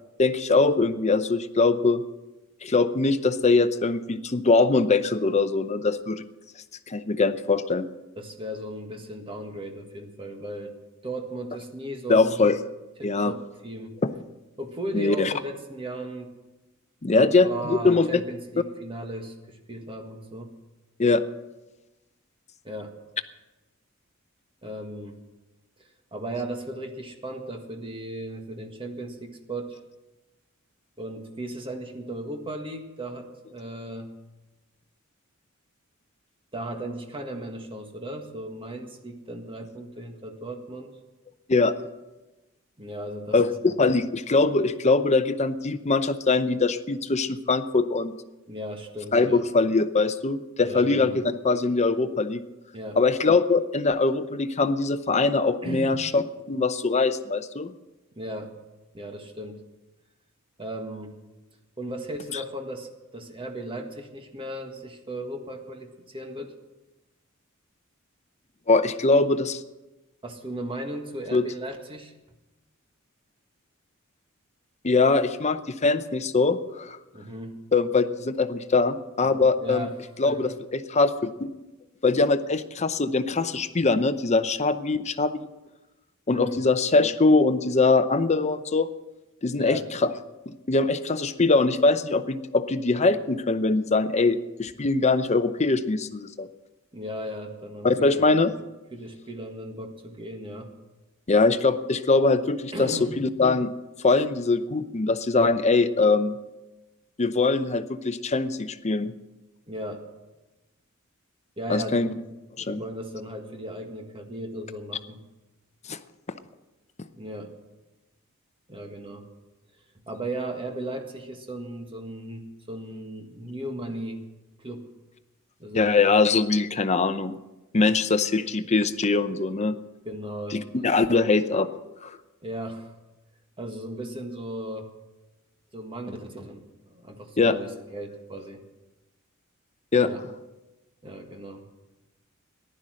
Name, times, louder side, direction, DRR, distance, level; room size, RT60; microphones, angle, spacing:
voice 1, 0.2-2.0 2.6-6.2 6.9-7.9 12.1-12.6 13.0-13.3 14.0-14.1 14.9-15.3 17.0-18.2 21.0-21.2 41.5-41.7 43.3-48.1 49.1-52.4 53.0-57.7 68.7-69.6 71.3-71.4 74.8-77.0 77.7-79.9 80.2-81.1 81.4-81.5 82.0-85.5 86.3-88.9 89.4-90.1 90.7-96.5 97.8-98.5 101.3-103.7 104.0-106.3 107.2-109.1 111.7-112.1 112.6-112.8 115.9-116.0 125.7-127.4 127.7-129.8 130.5-131.7 132.0-132.2 137.4-137.6 139.9-140.1, left 3 dB, 30° left, 11 dB, 0.7 m, -22 dB
voice 2, 8.2-10.8 11.0-12.6 13.0-13.9 14.6-16.3 17.1-20.5 22.6-23.0 24.6-25.2 26.1-29.8 31.0-34.1 36.5-40.9 42.8-43.4 48.5-49.4 50.6-51.2 52.7-53.0 55.6-56.0 58.1-58.5 58.9-59.6 60.6-61.2 61.8-66.5 70.2-72.1 77.1-77.6 79.6-79.9 80.2-80.6 86.3-86.6 89.5-89.9 96.9-98.3 98.9-100.7 102.7-103.2 109.7-110.0 111.6-112.2 112.7-115.2 117.1-117.5 118.7-119.3 120.1-124.2 124.6-124.9 125.6-125.9 130.0-130.6 132.4-132.9 133.6-134.9 135.7-138.6 140.0-140.2 141.0-141.7, right 1 dB, 25° right, 4 dB, 1.7 m, -36 dB
15.0 x 11.5 x 6.3 m, 1.1 s
head